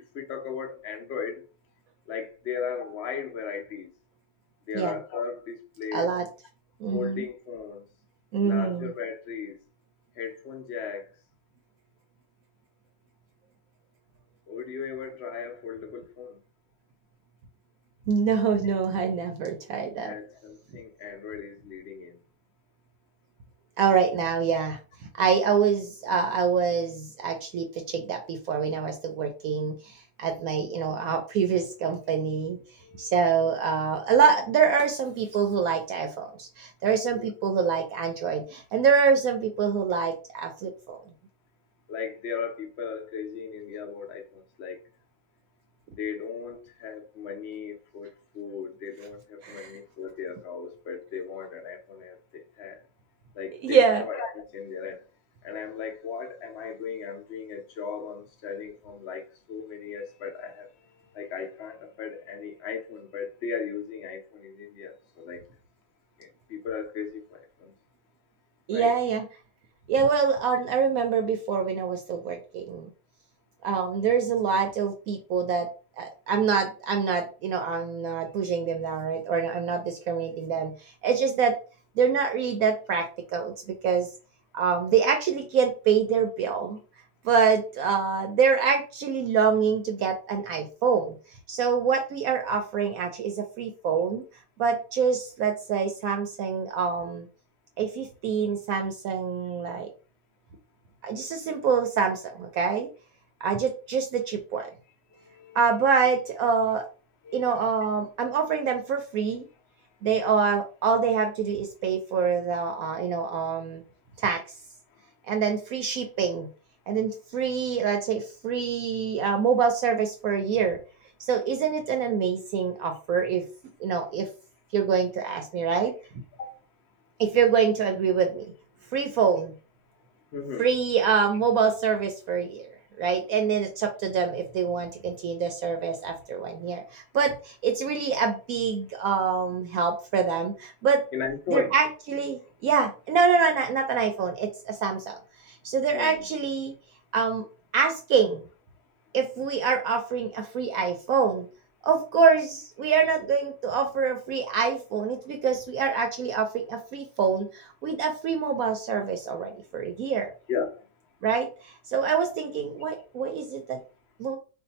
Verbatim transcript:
If we talk about Android, like there are wide varieties. There Yeah, are curved a displays, lot. Mm. folding phones, larger Mm. batteries, headphone jacks. Would you ever try a foldable phone? No, no, I never tried that. That's something Android is leading in. Oh, right now, yeah. I I was uh, I was actually pitching that before when I was still working at my you know uh, previous company. So uh, a lot there are some people who liked iPhones. There are some Yeah. people who like Android, and there are some people who liked a flip phone. Like there are people are crazy in India about iPhones. Like they don't have money for food, they don't have money for their house, but they want an iPhone and they have like they have Yeah. iPhones in their hand. And I'm like, what am I doing? I'm doing a job, I'm studying from like so many years, but I have like I can't afford any iPhone, but they are using iPhone in India. So like yeah, people are crazy for iPhones, right? Yeah, yeah. Yeah, well, um, I remember before when I was still working, um, there's a lot of people that uh, I'm not, I'm not, you know, I'm not pushing them down, right? Or I'm not discriminating them. It's just that they're not really that practical. It's because um, they actually can't pay their bill, but uh, they're actually longing to get an iPhone. So what we are offering actually is a free phone, but just let's say Samsung, um, A fifteen, Samsung like uh, just a simple Samsung, okay? Uh, just just the cheap one. Uh, but uh, you know, um, I'm offering them for free. They are all they have to do is pay for the uh, you know um tax, and then free shipping, and then free let's say free uh, mobile service for a year. So isn't it an amazing offer? If you know if you're going to ask me, right? If you're going to agree with me, free phone, Mm-hmm. free um, mobile service for a year, right? And then it's up to them if they want to continue the service after one year. But it's really a big um, help for them. But In they're iPhone. actually, yeah, no, no, no, not, not an iPhone. It's a Samsung. So they're Oh. actually um, asking if we are offering a free iPhone. Of course, we are not going to offer a free iPhone. It's because we are actually offering a free phone with a free mobile service already for a year, Yeah. right? So I was thinking, why why is it that well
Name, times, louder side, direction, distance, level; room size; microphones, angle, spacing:
voice 1, 0.1-1.4 2.1-3.9 4.7-6.1 6.9-7.8 8.4-9.6 10.2-11.0 14.5-16.4 20.0-22.2 32.9-33.0 37.1-37.3 41.9-44.8 46.0-48.1 48.3-52.2 52.6-52.8 53.4-55.0 55.4-59.2 59.5-60.7 61.1-65.4 66.5-67.7 68.7-68.9 105.2-105.6 107.2-107.7 126.4-126.5 130.3-130.7 141.1-141.7 145.9-146.3 160.5-160.8, left 6 dB, 55° left, 0.9 m, -36 dB
voice 2, 5.9-6.3 6.8-7.3 8.3-8.9 18.1-20.1 23.8-24.8 25.2-32.6 33.0-41.0 49.4-49.7 53.6-54.0 68.7-69.2 69.9-72.9 73.6-75.7 76.0-80.7 81.0-81.6 82.0-84.1 84.5-86.8 87.2-91.2 91.5-94.2 94.6-97.3 97.8-99.9 101.0-102.9 103.4-104.7 105.5-106.9 107.3-109.5 110.0-113.8 114.2-114.4 115.3-116.5 116.9-120.8 121.2-123.5 123.8-124.3 124.7-125.9 127.2-128.5 128.9-129.5 130.6-132.7 133.0-141.0 141.5-145.2 145.4-146.7 147.1-147.4 147.7-148.4 149.1-151.5 151.8-160.3 161.2-163.8 164.2-164.4, right 6 dB, 70° right, 0.9 m, -25 dB
2.6 x 2.5 x 4.0 m
omnidirectional pair, 1.6 m